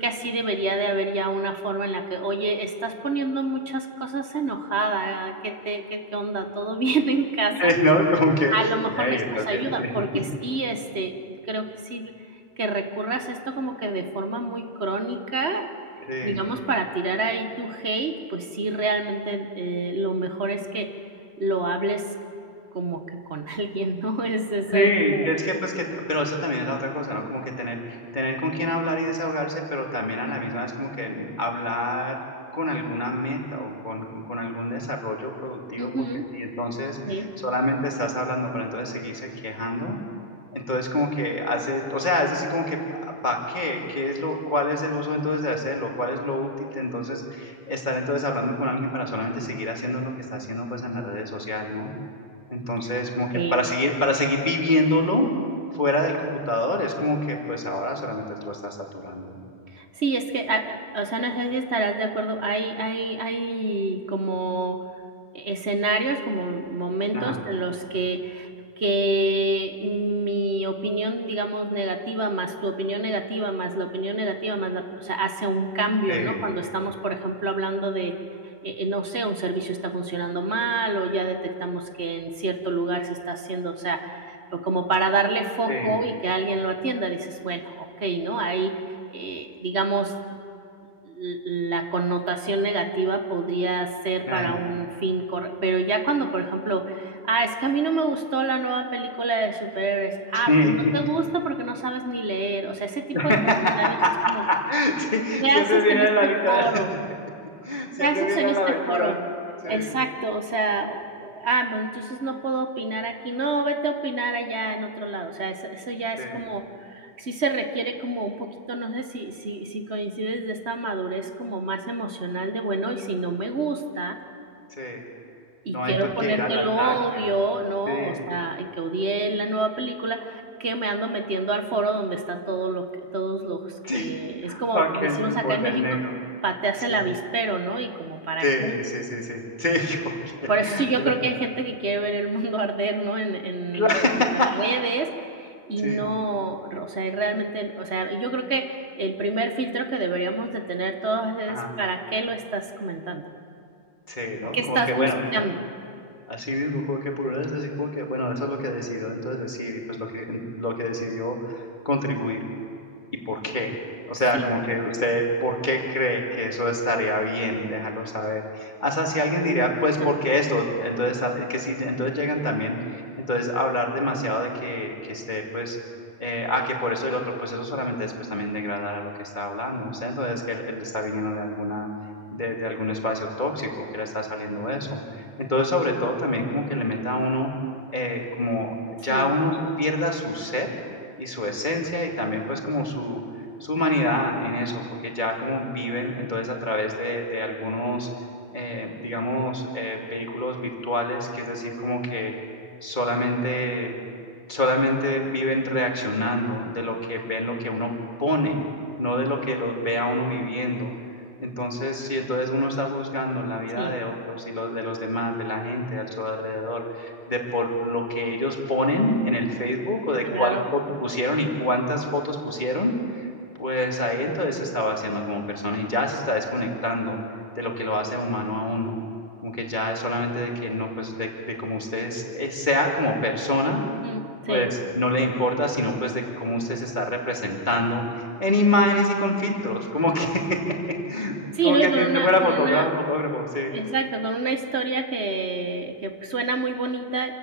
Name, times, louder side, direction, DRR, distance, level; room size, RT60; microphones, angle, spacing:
voice 1, 0.0-7.7 8.5-12.1 12.6-15.7 16.2-20.9 21.4-22.0 22.7-23.0 23.3-25.3 35.8-36.3 37.1-37.4 53.3-53.6 59.7-64.8 65.3-68.5 68.8-78.1 78.6-88.7 89.1-90.1 91.0-104.0 104.3-104.4 105.4-106.1 106.4-106.9 108.0-108.6 108.8-109.2 109.6-124.2 125.6-132.9 133.1-136.0 136.4-138.8 140.5-143.9 144.5-153.2 154.5-155.6 164.3-164.5 170.0-170.2 189.1-189.3 213.8-214.0 220.3-220.6 234.0-234.7 241.6-242.9 243.7-247.3, right 3 dB, 75° right, 6 dB, 1.7 m, -27 dB
voice 2, 7.6-8.5 8.9-9.9 16.1-16.4 24.7-32.2 32.5-35.9 36.4-40.0 40.5-51.9 52.5-55.3 55.7-58.8 59.0-59.3 67.1-67.4 76.1-76.4 84.5-84.6 85.7-86.0 94.3-94.5 100.5-100.7 103.1-106.7 107.6-109.2 109.6-109.9 116.2-116.4 124.8-125.0 125.7-125.9 126.2-127.3 127.9-128.2 133.8-134.1 134.4-136.2 136.9-137.0 138.4-140.3 140.6-141.1 143.7-144.7 145.8-146.0 151.5-151.7 154.1-155.2 156.3-162.4 163.3-163.7 164.1-175.8 176.2-181.9 182.3-187.5 187.9-190.8 191.2-193.2 193.6-198.1 198.5-202.3 202.8-203.9 204.5-207.9 208.2-208.6 209.0-211.0 211.4-223.3 223.6-227.2 227.5-229.0 229.4-233.8 234.5-240.6 241.1-241.4 241.6-243.7, left 1 dB, 45° left, 0 dB, 2.7 m, -26 dB
27.0 x 16.5 x 7.3 m, 2.5 s
omnidirectional pair, 1.1 m